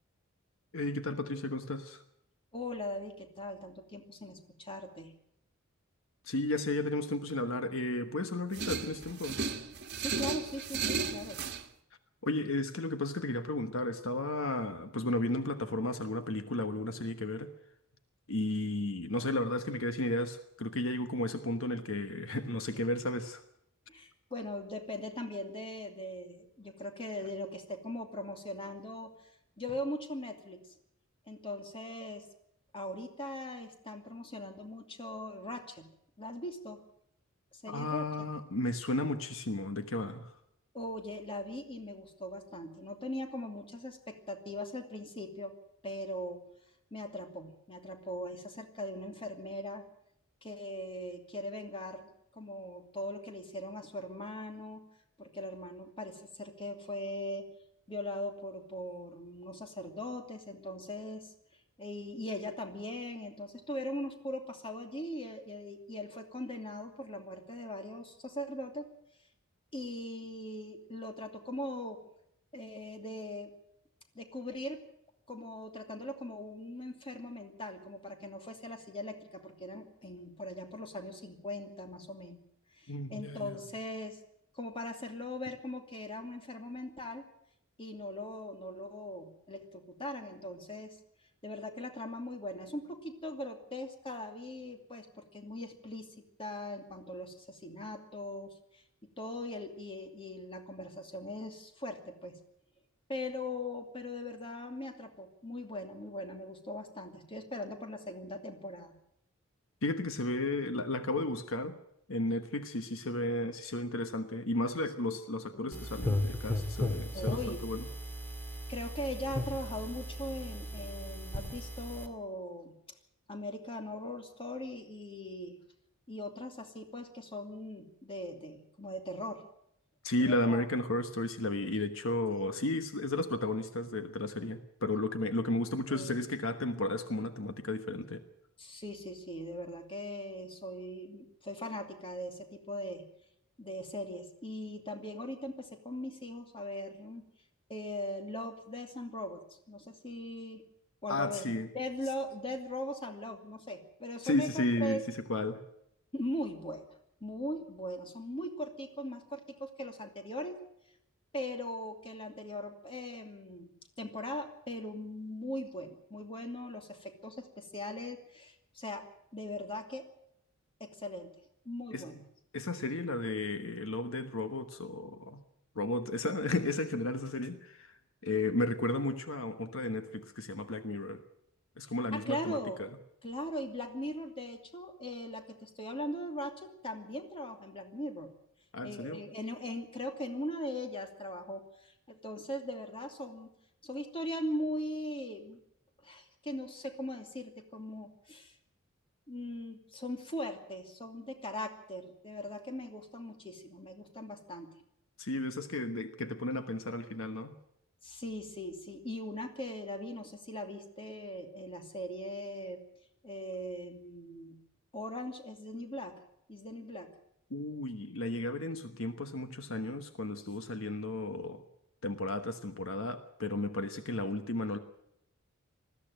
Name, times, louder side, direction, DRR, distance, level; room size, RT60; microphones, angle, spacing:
voice 1, 0.7-2.0 6.2-9.4 12.2-17.5 18.3-23.4 37.7-40.3 82.9-83.6 109.8-111.8 112.1-117.9 130.0-138.2 151.1-151.7 154.2-155.0 155.3-155.6 171.9-172.0 172.5-175.4 175.7-177.9 178.2-181.2 181.8-182.9 188.7-189.2 205.2-207.5 217.5-221.6 222.0-224.8, left 2 dB, 70° left, 8 dB, 1.3 m, -33 dB
voice 2, 2.5-5.1 10.0-11.4 23.9-29.1 29.6-30.6 31.3-32.3 32.7-35.9 36.2-36.8 37.6-38.1 40.7-45.5 45.8-46.4 46.9-49.8 50.4-54.8 55.2-57.5 57.9-61.3 61.8-68.9 69.7-72.0 72.5-73.5 74.1-74.8 75.3-82.4 82.7-84.2 84.5-87.2 87.8-91.0 91.4-96.1 96.4-98.8 99.2-102.4 103.1-109.0 115.5-115.9 117.1-117.7 118.7-122.7 123.3-125.6 126.1-129.4 130.2-130.7 132.3-132.5 135.9-136.2 138.6-143.0 143.6-147.2 147.7-150.6 151.0-155.0 156.1-156.8 157.2-160.6 161.3-163.7 164.0-169.0 169.3-170.1 170.8-171.3 171.6-172.2 182.1-182.8 183.2-188.3 188.8-193.5 193.8-195.6 196.0-198.5 199.3-204.7 208.0-212.8 213.2-214.6 214.9-216.2 216.5-217.1, left 1 dB, 25° left, 5 dB, 2.6 m, -40 dB
sound 1, 8.5-11.6, right 5 dB, 55° right, 1.5 m, -35 dB
sound 2, 115.7-122.1, left 1 dB, 10° left, 2.2 m, -36 dB
20.5 x 14.5 x 9.0 m, 0.76 s
head